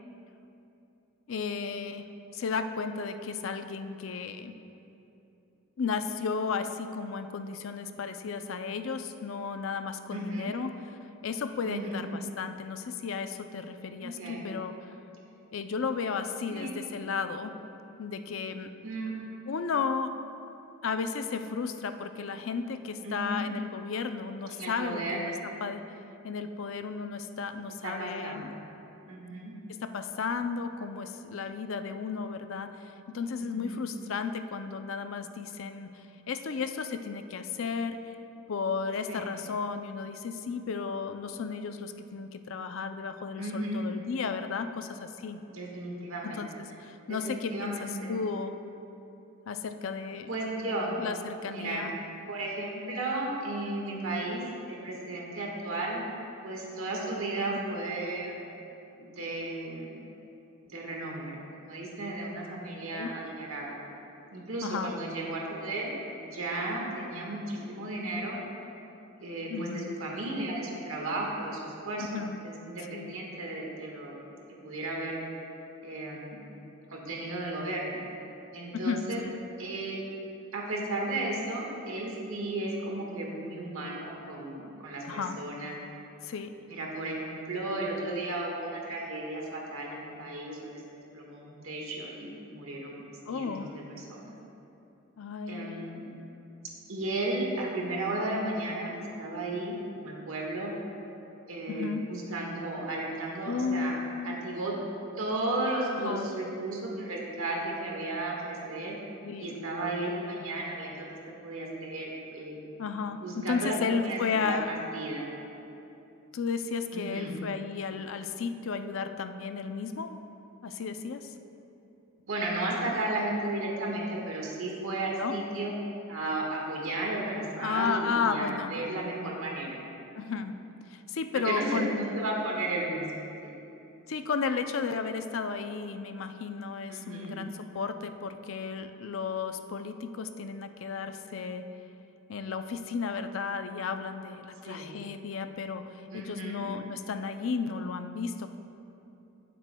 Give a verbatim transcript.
eh, se da cuenta de que es alguien que nació así como en condiciones parecidas a ellos, no nada más con Ujú. dinero, eso puede ayudar bastante. No sé si a eso te referías tú, Okay. pero eh, yo lo veo así desde ese lado, de que uno a veces se frustra porque la gente que está en el gobierno no En el sabe lo que uno poder. está pade en el poder, uno no está no Está sabe pasando. qué está pasando, cómo es la vida de uno, ¿verdad? Entonces es muy frustrante cuando nada más dicen: "Esto y esto se tiene que hacer por esta Sí. razón", y uno dice: "Sí, pero no son ellos los que tienen que trabajar debajo del sol todo el Ujú. día", ¿verdad? Cosas así. Definitivamente, Entonces, no sé qué piensas definitivamente. tú acerca de Pues yo, la mira, cercanía. por ejemplo, en mi país, el presidente actual, pues toda su vida fue de, de renombre, como dicen, de una familia Okey. adinerada. Incluso cuando Ajá. llegó al poder, ya tenía muchísimo dinero, eh, pues de Ujú, su familia, de su trabajo, de su esfuerzo, ujú. es Sí. independiente de, de lo que pudiera haber em, obtenido del gobierno. Ujú, Entonces, sí. eh, a pesar de eso, él sí es como que muy humano con, con las Ajá. personas. Sí. Mira, por ejemplo, el otro día hubo una tragedia fatal en mi país donde se desplomó un techo y murieron cientos Oh. de personas. Ay. Em, y él a primera hora de la mañana estaba ahí, como el pueblo, eh, Ujú. buscando, alentando, o sea, Oh. activó todos los, los Ajá. recursos de rescate que había a ofrecer y Sí. estaba ahí en la mañana viendo qué se podía hacer, eh, Buscando Ajá. la Entonces forma él de fue asegurar a más vida. ¿tú decías que él Ujú. fue ahí al al sitio a ayudar también él mismo? ¿Así decías? Bueno, no a sacar a la gente directamente, pero sí fue al ¿No? sitio a apoyar, organizar y Ah, y ah, a bueno. ver la mejor manera, Ujú. Sí, porque no pero se no con se va a poner él mismo, sí. sí, con el hecho de haber estado ahí, me imagino, es un gran Ujú. soporte porque los políticos tienden a quedarse en la oficina, ¿verdad? Y hablan de la Sí. tragedia, pero ellos no Ujú. no están allí, no lo han visto.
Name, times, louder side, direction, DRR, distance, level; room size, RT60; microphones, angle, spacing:
voice 1, 1.3-2.0 2.3-4.5 5.8-10.7 11.2-14.9 15.5-17.5 18.0-18.7 19.5-20.1 20.8-25.3 25.6-25.8 26.2-28.5 29.7-38.1 38.5-45.4 46.2-46.5 46.8-48.5 49.5-50.4 51.0-51.9 57.5-57.6 62.9-63.1 64.6-64.9 69.5-70.0 72.0-72.5 72.9-73.1 78.7-79.4 85.0-85.4 86.2-86.5 93.3-93.7 95.2-95.7 101.7-102.1 103.5-104.4 106.0-106.3 109.2-109.6 112.8-114.7 116.3-120.2 120.6-121.3 125.2-125.3 127.6-128.7 130.1-130.6 130.9-132.2 134.1-141.6 142.3-148.6, left 5 dB, 70° left, 9 dB, 0.4 m, -34 dB
voice 2, 10.1-10.5 11.6-12.0 14.0-14.5 16.5-16.8 18.8-19.1 23.0-23.5 24.5-25.2 25.5-25.7 27.8-28.7 29.1-29.5 33.4-33.8 39.1-39.3 43.4-43.8 45.5-46.4 47.1-48.2 50.3-51.0 51.5-51.9 52.3-54.4 54.7-56.0 56.4-58.4 59.0-60.0 60.6-63.8 64.3-65.9 66.2-68.4 69.2-74.2 74.6-75.2 75.8-76.4 76.9-78.0 78.5-79.2 79.6-80.1 80.5-85.7 86.7-93.0 93.3-93.7 93.9-94.4 95.5-96.1 96.9-100.7 101.5-103.9 104.2-104.7 105.2-109.0 109.4-111.1 111.4-112.6 113.2-115.3 116.9-117.4 122.3-125.7 126.1-129.8 131.3-133.5 136.9-137.4 144.6-144.9 146.1-146.7, right 2 dB, 85° right, -2 dB, 1.5 m, -34 dB
15.0 x 7.6 x 2.2 m, 2.9 s
head